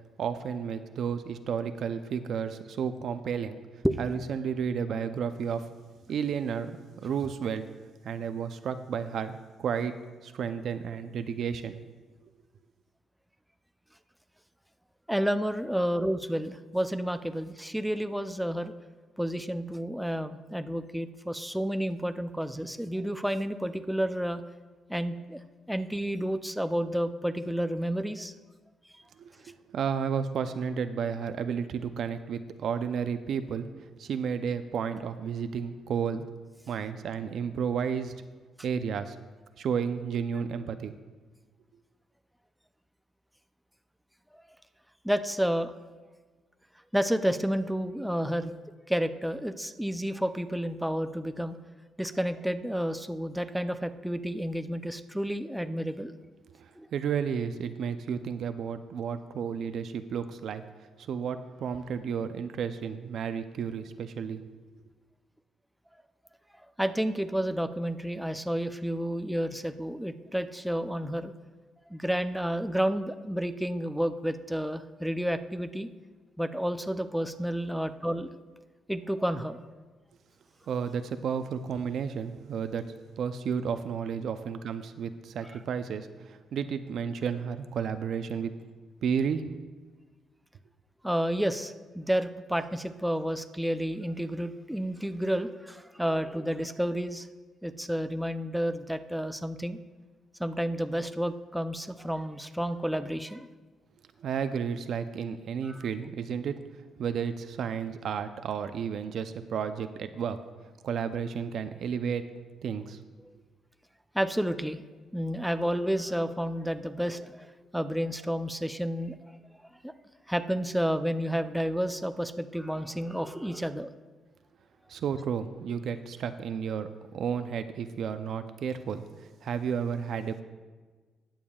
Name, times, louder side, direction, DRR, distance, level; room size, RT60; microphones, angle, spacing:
voice 1, 0.2-3.6 4.0-5.7 6.1-6.8 7.0-7.7 8.0-10.0 10.2-11.8 29.2-33.7 34.0-36.3 36.7-38.1 38.6-39.2 39.6-40.9 56.6-60.6 61.0-64.4 80.7-82.9 83.2-88.5 89.0-89.5 104.2-106.6 107.0-110.4 110.8-112.2 112.6-113.0 124.9-126.9 127.1-130.4, right 7 dB, 65° right, 10 dB, 0.5 m, -32 dB
voice 2, 15.1-18.7 19.2-24.4 24.9-25.4 25.7-28.3 45.0-45.7 46.9-48.5 48.9-51.6 52.0-56.1 56.8-56.9 66.8-71.3 71.9-75.9 76.4-78.3 78.9-79.6 91.0-97.3 97.6-99.8 100.4-103.5 105.6-105.8 114.1-114.8 115.1-119.4 119.8-119.9 120.3-123.9, equal, ahead, 9 dB, 0.5 m, -30 dB
19.5 x 7.1 x 2.4 m, 1.4 s
cardioid pair, 90°, 0 cm